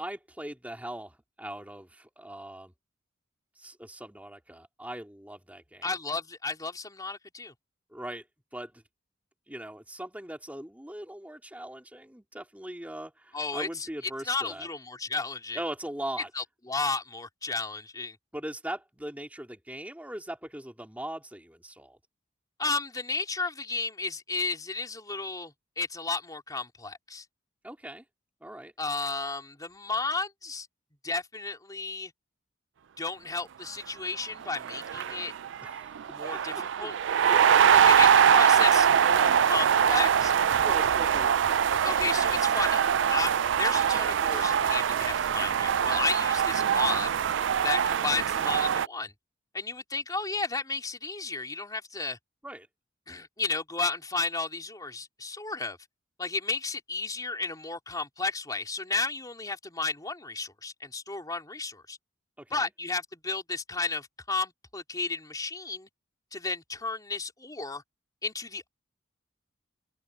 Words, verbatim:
I played the hell out of um, Subnautica. I love that game. I love I love Subnautica too. Right, but you know, it's something that's a little more challenging. Definitely, uh, oh, I wouldn't be adverse to that. It's not a little more challenging. No, it's a lot. It's a lot more challenging. But is that the nature of the game, or is that because of the mods that you installed? Um, the nature of the game is is it is a little. It's a lot more complex. Okay. All right. Um, the mods definitely don't help the situation by making it more difficult. Okay, so it's funny. Uh, there's a ton of doors in the game that have one. Well, I use this mod that combines them all into one. And you would think, oh yeah, that makes it easier. You don't have to, right? You know, go out and find all these ores. Sort of. Like, it makes it easier in a more complex way. So now you only have to mine one resource and store one resource. Okay. But you have to build this kind of complicated machine to then turn this ore into the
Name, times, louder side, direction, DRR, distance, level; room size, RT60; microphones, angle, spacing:
voice 1, 0.0-2.7 3.6-5.8 7.9-8.2 8.5-8.7 9.5-14.7 15.5-16.3 18.3-22.0 27.6-28.0 28.4-28.7 35.6-36.2 36.8-36.9 37.2-37.7 40.6-41.3 52.4-52.7 62.4-62.7, right 1 dB, 10° right, 2.6 m, -40 dB
voice 2, 5.8-7.5 13.3-15.6 16.3-18.2 22.6-27.2 28.8-30.7 31.0-32.1 33.0-35.3 36.1-37.0 37.7-40.3 41.8-42.8 43.1-43.3 43.6-47.1 47.6-49.1 49.5-52.2 53.1-55.8 56.2-62.0 62.5-65.9 66.3-67.8 68.2-68.7, left 3 dB, 20° left, 3.5 m, -33 dB
sound 1, 34.2-34.3 34.5-48.9, right 8 dB, 70° right, 0.4 m, -23 dB
open air
head